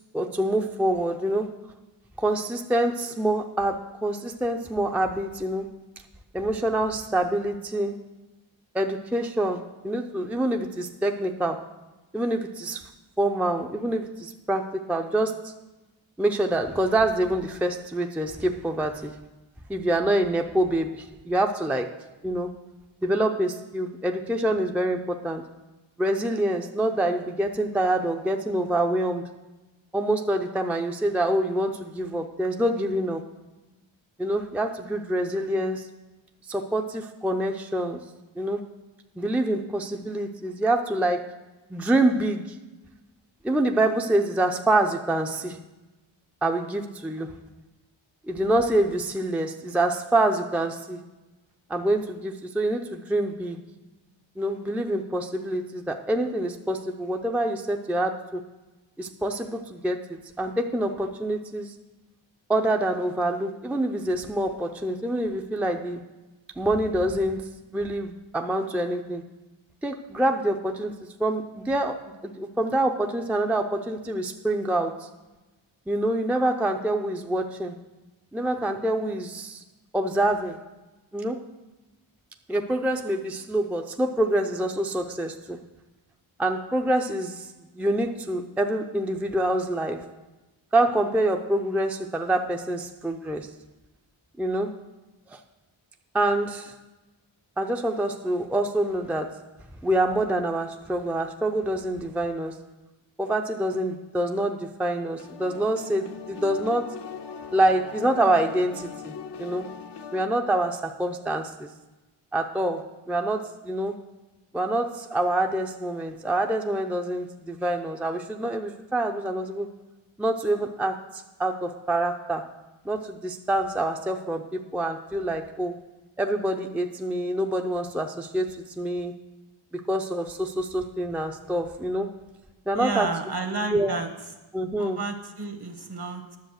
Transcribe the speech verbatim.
or to move forward, you know. Consistent small hab- consistent small habits, you know, emotional stability, education. You need to, even if it is technical, even if it is formal, even if it is practical, just make sure that, because that's even the first way to escape poverty. If you are not a nepo baby, you have to, like, you know, develop a skill. Education is very important. Resilience, not that you'll be getting tired or getting overwhelmed almost all the time and you say that, oh, you want to give up. There's no giving up. You know, you have to build resilience, supportive connections, you know, believe in possibilities. You have to, like, dream big. Even the Bible says it's as far as you can see, I will give to you. It did not say if you see less, it's as far as you can see, I'm going to give to you. So you need to dream big. You know, believe in possibilities, that anything is possible. Whatever you set your heart to, it's possible to get it. And taking opportunities other than overlook, even if it's a small opportunity, even if you feel like the money doesn't really amount to anything, take grab the opportunities from there. From that opportunity, another opportunity will spring out. You know, you never can tell who is watching, you never can tell who is observing. You know, your progress may be slow, but slow progress is also success too. And progress is unique to every individual's life. Can't compare your progress with another person's progress, you know. And I just want us to also know that we are more than our struggle. Our struggle doesn't define us. Poverty doesn't does not define us. It does not say, it does not, like, it's not our identity, you know. We are not our circumstances at all. We are not, you know, we are not our hardest moments. Our hardest moment doesn't define us. And we should not we should try as much as possible not to even act out of character, not to distance ourselves from people and feel like, oh, everybody hates me, nobody wants to associate with me because of so so so thing and stuff, you know. We are not Yeah, I at like yeah. that. Mm-hmm. Poverty is not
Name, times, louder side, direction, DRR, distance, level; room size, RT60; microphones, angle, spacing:
voice 1, 0.1-1.5 2.2-5.7 6.3-8.0 8.7-11.7 12.1-12.9 13.2-15.5 16.2-19.2 19.7-21.9 22.2-22.5 23.0-25.4 26.0-29.3 29.9-33.3 34.2-35.9 36.5-38.0 38.4-38.6 39.2-41.3 41.7-42.6 43.4-45.6 46.4-47.4 48.3-51.0 51.7-53.6 54.4-58.4 59.0-61.7 62.5-66.0 66.6-69.2 69.8-70.9 71.2-75.1 75.9-77.7 78.3-79.6 79.9-80.6 81.1-81.4 82.5-85.6 86.4-87.5 87.8-90.1 90.7-93.5 94.4-94.7 95.3-95.4 96.1-96.7 97.6-99.4 99.8-102.6 103.2-107.0 107.5-109.1 109.4-109.7 110.1-111.7 112.3-114.0 114.5-119.7 120.2-122.5 122.8-125.8 126.2-129.1 129.7-132.1 132.7-133.1 133.7-134.0 134.5-135.0, right 1 dB, 5° right, 4 dB, 0.5 m, -26 dB
sound 1, 105.2-110.3, left 7 dB, 55° left, 0.7 m, -39 dB
voice 2, 132.7-134.1 134.8-136.4, right 3 dB, 50° right, 6 dB, 1.4 m, -31 dB
10.5 x 7.1 x 6.4 m, 1.1 s
wide cardioid pair, 90°, 48 cm